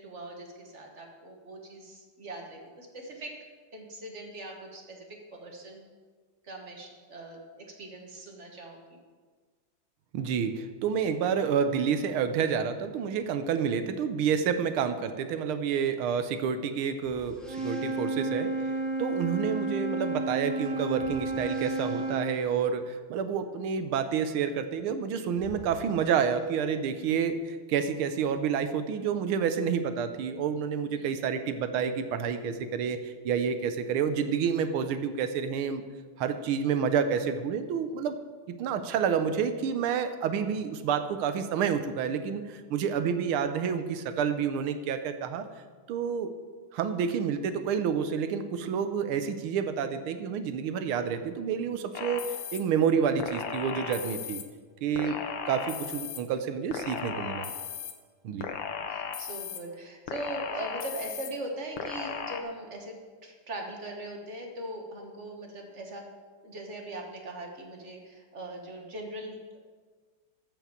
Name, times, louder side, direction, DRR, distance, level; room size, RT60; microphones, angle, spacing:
voice 1, 0.0-3.3 3.7-5.0 5.3-5.8 6.4-9.0 30.9-31.1 55.0-55.2 58.3-62.9 63.2-66.0 66.4-69.6, right 1 dB, 35° right, 1 dB, 1.6 m, -41 dB
voice 2, 10.1-18.5 19.0-35.8 36.2-38.2 38.5-45.5 45.9-46.3 46.7-52.2 52.5-54.4 54.8-55.2 55.5-57.5 58.2-58.4, right 7 dB, 75° right, 9 dB, 1.6 m, -29 dB
sound 1, 17.0-18.3 20.9-22.5 24.8-24.9 25.3-26.9, right 1 dB, ahead, 1.0 m, -51 dB
Wind instrument woodwind instrument, 17.4-22.3, right 2 dB, 15° right, 3.3 m, -31 dB
sound 2, 52.0-52.6 53.2-54.4 55.0-56.2 56.7-57.9 58.4-59.6 60.1-61.3 61.8-62.4, left 7 dB, 90° left, 1.8 m, -36 dB
13.5 x 5.5 x 7.1 m, 1.5 s
omnidirectional pair, 2.4 m